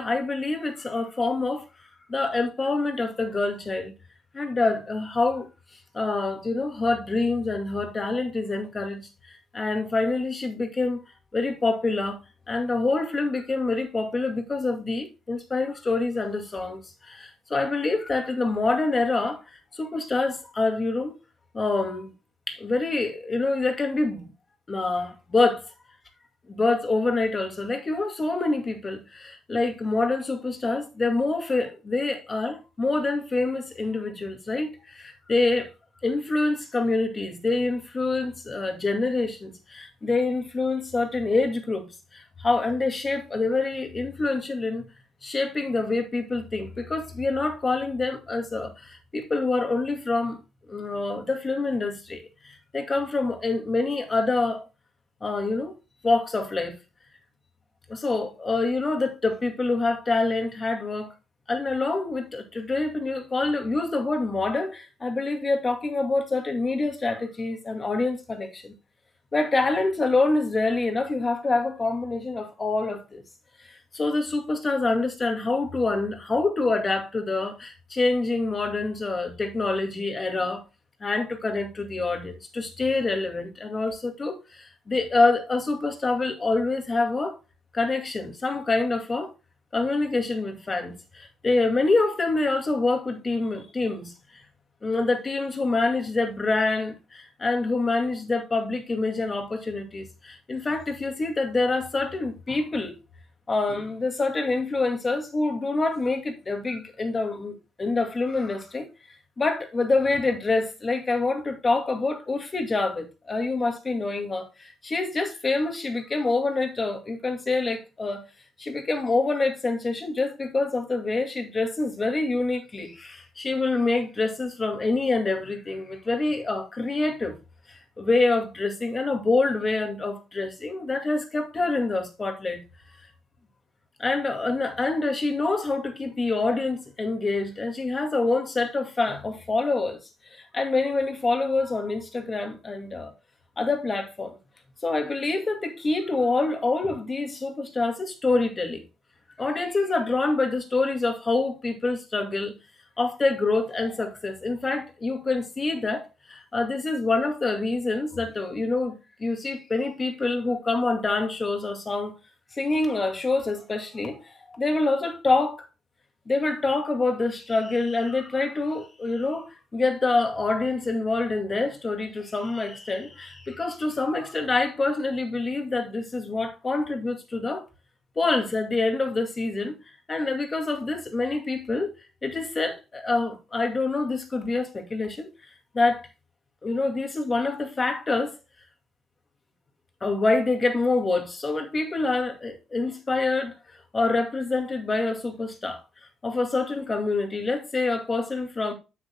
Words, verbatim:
I believe it's a form of the empowerment of the girl child, and uh, uh, how uh, you know her dreams and her talent is encouraged. And finally, she became very popular, and the whole film became very popular because of the inspiring stories and the songs. So I believe that in the modern era, superstars are you know um, very you know there can be uh, births births overnight also. Like you have so many people like modern superstars, they're more fa- they are more than famous individuals, right? They influence communities, they influence uh, generations, they influence certain age groups, how and they shape, they're very influential in shaping the way people think, because we are not calling them as uh, people who are only from uh, the film industry. They come from in many other uh, you know walks of life. So uh, you know that the people who have talent, hard work, and along with today, when you call use the word modern, I believe we are talking about certain media strategies and audience connection. Where talents alone is rarely enough, you have to have a combination of all of this. So the superstars understand how to un- how to adapt to the changing modern uh, technology era, and to connect to the audience, to stay relevant, and also to they uh, a superstar will always have a connection, some kind of a communication with fans. They many of them, they also work with team teams. Mm, the teams who manage their brand and who manage their public image and opportunities. In fact, if you see that there are certain people, um, there's certain influencers who do not make it a big in the in the film industry, but with the way they dress. Like I want to talk about Urfi Javed. Uh, you must be knowing her. She is just famous. She became overnight. Uh, you can say like. Uh, she became overnight sensation just because of the way she dresses very uniquely. She will make dresses from any and everything with very uh, creative way of dressing and a bold way and- of dressing that has kept her in the spotlight. And and, and she knows how to keep the audience engaged, and she has her own set of fan, of followers, and many many followers on Instagram and uh, other platforms. So I believe that the key to all all of these superstars is storytelling. Audiences are drawn by the stories of how people struggle, of their growth and success. In fact, you can see that uh, this is one of the reasons that uh, you know you see many people who come on dance shows or song singing uh, shows, especially, they will also talk. They will talk about the struggle, and they try to you know get the audience involved in their story to some extent, because to some extent I personally believe that this is what contributes to the polls at the end of the season. And because of this, many people, it is said, uh, I don't know, this could be a speculation, that you know this is one of the factors uh, why they get more votes. So when people are uh, inspired or represented by a superstar of a certain community, let's say a person from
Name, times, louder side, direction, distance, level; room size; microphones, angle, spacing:
voice 1, 0.0-1.7 2.1-3.9 4.3-5.5 5.9-11.0 11.3-12.2 12.5-21.1 21.5-22.1 22.5-24.3 24.7-25.6 26.5-35.7 36.0-44.9 45.2-50.4 50.7-54.6 55.2-55.7 56.0-56.8 57.9-61.1 61.5-68.7 69.3-73.2 73.6-80.6 81.0-87.4 87.7-89.3 89.7-94.4 94.8-103.0 103.5-108.9 109.4-118.2 118.6-127.4 127.7-132.6 134.0-140.0 140.3-143.1 143.6-144.4 144.8-148.9 149.4-152.6 153.0-162.2 162.6-165.7 166.3-177.6 178.2-179.7 180.1-181.9 182.2-185.3 185.7-186.1 186.6-188.4 190.0-195.8 196.2-198.7, left 3 dB, 25° left, 2.2 m, -26 dB
8.6 x 8.4 x 2.2 m
cardioid pair, 110°, 0 cm